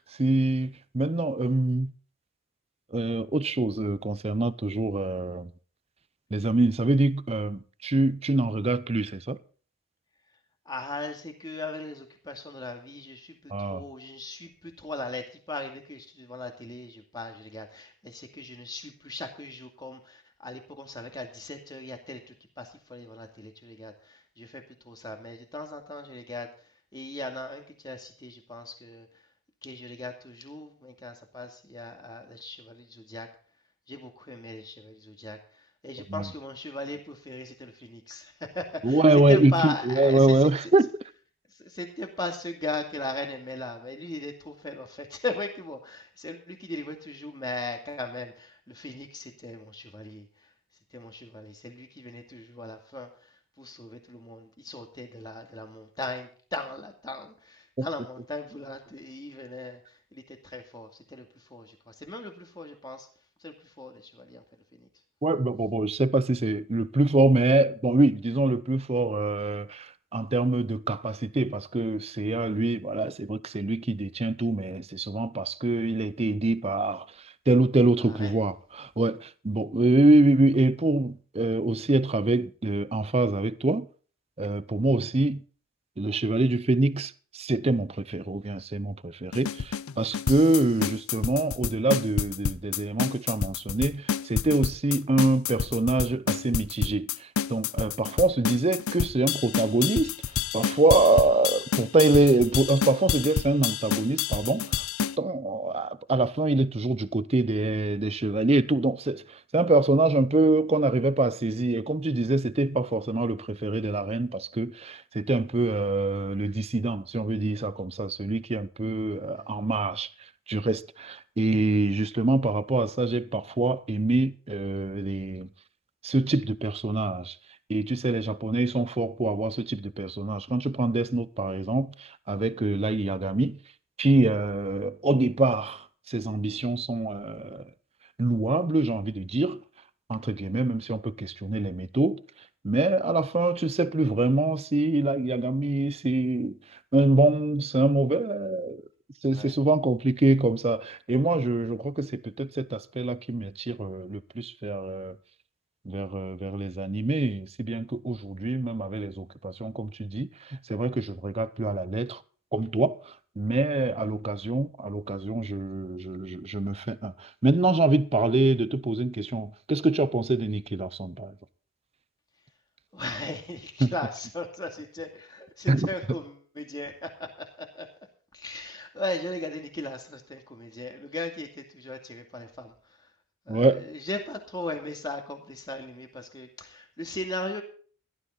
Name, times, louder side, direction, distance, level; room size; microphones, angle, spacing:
voice 1, 0.0-1.9 2.9-5.5 6.3-9.4 13.5-13.8 36.1-36.3 38.8-40.9 65.2-83.9 84.4-85.4 86.0-100.1 100.5-104.8 105.2-120.1 120.5-125.5 126.0-127.4 127.7-133.6 134.0-137.6 138.2-139.6 140.1-142.2 142.6-146.6 146.9-148.8 149.2-155.2 155.9-162.2 162.5-171.3 173.8-173.9 175.7-175.9 183.5-183.8, right 2 dB, 30° right, 0.6 m, -25 dB
voice 2, 10.7-29.2 29.6-33.3 33.9-40.7 41.5-50.5 50.9-63.1 63.4-64.4 64.7-64.9 78.0-78.3 119.3-119.5 149.3-149.6 172.9-177.9 178.3-183.1 183.5-187.6, left 2 dB, 20° left, 2.4 m, -38 dB
sound 1, 89.3-105.2, left 7 dB, 90° left, 0.5 m, -28 dB
17.0 x 12.5 x 4.0 m
head